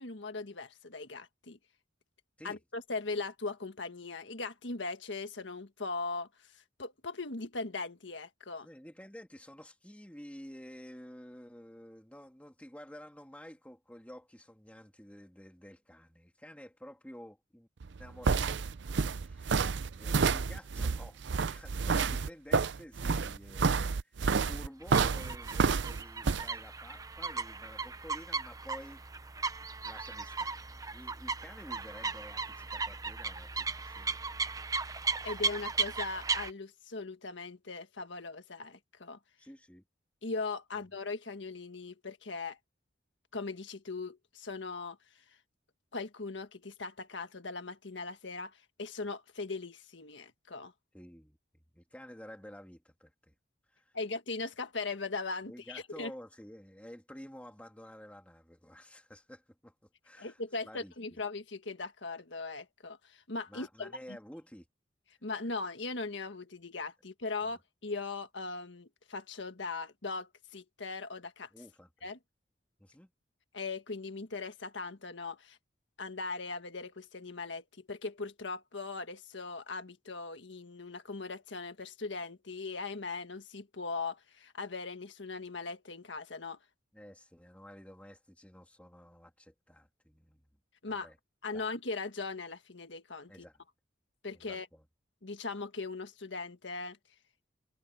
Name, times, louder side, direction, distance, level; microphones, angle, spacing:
voice 1, 0.0-1.6 2.4-8.7 35.2-39.2 40.2-42.6 43.3-45.2 45.9-50.7 53.9-56.1 60.2-63.9 65.2-71.5 72.0-72.2 73.5-75.6 76.0-86.6 90.8-91.1 91.4-93.3 94.2-94.7 95.2-97.0, left 3 dB, 70° left, 1.6 m, -39 dB
voice 2, 8.6-17.7 18.0-29.0 29.8-34.7 39.4-39.8 50.9-51.4 51.7-53.3 53.7-54.0 55.4-59.7 60.0-61.2 63.5-64.7 67.4-67.5 71.5-72.1 72.8-73.1 86.9-90.6 90.9-91.2 91.5-91.7 93.3-93.6 94.3-94.9, equal, 5° left, 2.4 m, -51 dB
sound 1, 17.8-26.4, right 5 dB, 65° right, 0.5 m, -29 dB
sound 2, 24.8-36.5, right 4 dB, 20° right, 0.6 m, -36 dB
head